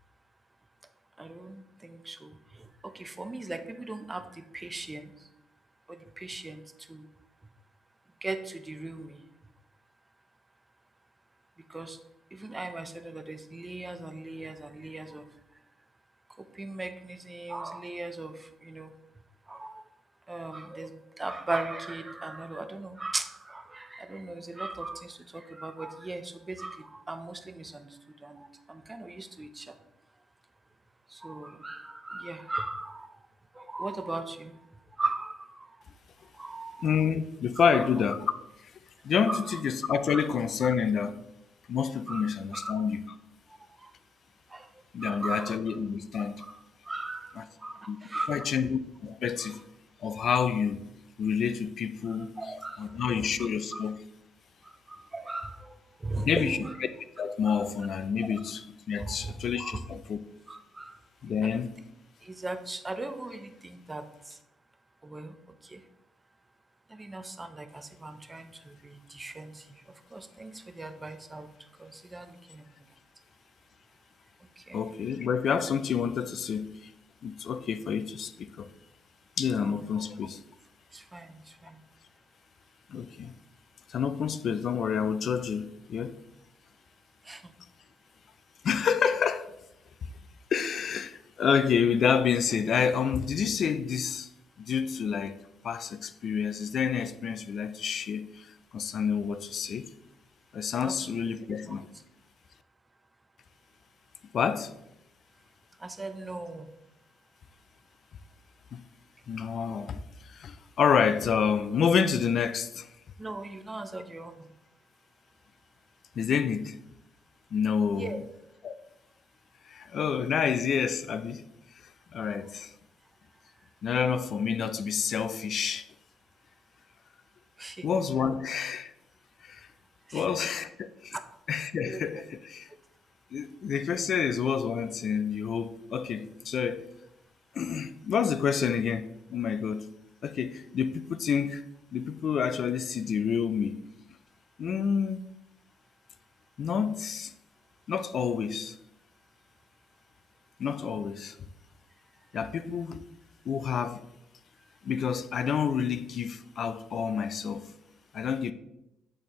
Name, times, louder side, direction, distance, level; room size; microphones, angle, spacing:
voice 1, 1.2-5.1 5.9-6.6 6.9-7.1 8.2-9.2 11.7-12.0 12.3-15.3 16.5-18.9 19.5-19.8 20.3-29.8 31.1-33.2 33.5-34.5 35.0-35.7 36.3-36.9 39.3-39.4 40.1-40.2 42.1-42.7 43.8-43.9 44.5-44.7 45.0-45.6 46.5-46.6 46.8-48.5 49.4-49.5 52.4-53.8 54.6-56.7 57.5-57.6 58.3-58.4 59.0-59.3 59.6-59.8 60.5-61.0 61.4-61.6 62.2-64.4 65.0-65.3 65.6-65.8 66.9-69.6 70.1-71.5 71.8-72.7 74.6-74.8 79.6-79.8 80.9-81.8 87.2-87.5 100.8-100.9 105.8-106.7 113.2-114.5 117.9-118.2 127.6-127.9 128.2-128.3 130.1-130.2 131.8-132.0, right 2 dB, 20° right, 0.6 m, -38 dB
voice 2, 36.8-38.2 39.0-41.2 41.7-43.0 44.9-46.4 47.4-47.5 47.9-48.0 48.3-49.6 50.0-50.8 51.2-54.0 56.3-56.6 57.2-60.2 61.2-61.7 74.7-76.9 77.2-78.7 79.4-80.4 82.9-83.3 83.9-86.2 88.6-89.5 90.5-94.3 94.6-95.4 95.6-99.9 100.5-101.9 104.3-104.7 108.7-108.8 109.3-112.9 116.2-116.8 117.5-118.2 118.6-118.7 119.7-121.4 121.8-122.7 123.8-125.9 127.8-128.9 129.4-129.7 130.1-131.2 131.5-132.7 133.3-136.9 137.5-139.9 140.2-141.6 141.9-143.8 144.6-145.2 146.6-147.3 147.9-148.8 150.6-151.4 152.3-153.0 153.5-154.0 154.8-157.7 158.1-158.5, left 7 dB, 60° left, 0.4 m, -29 dB
8.5 x 4.3 x 3.1 m
cardioid pair, 90°, 0 cm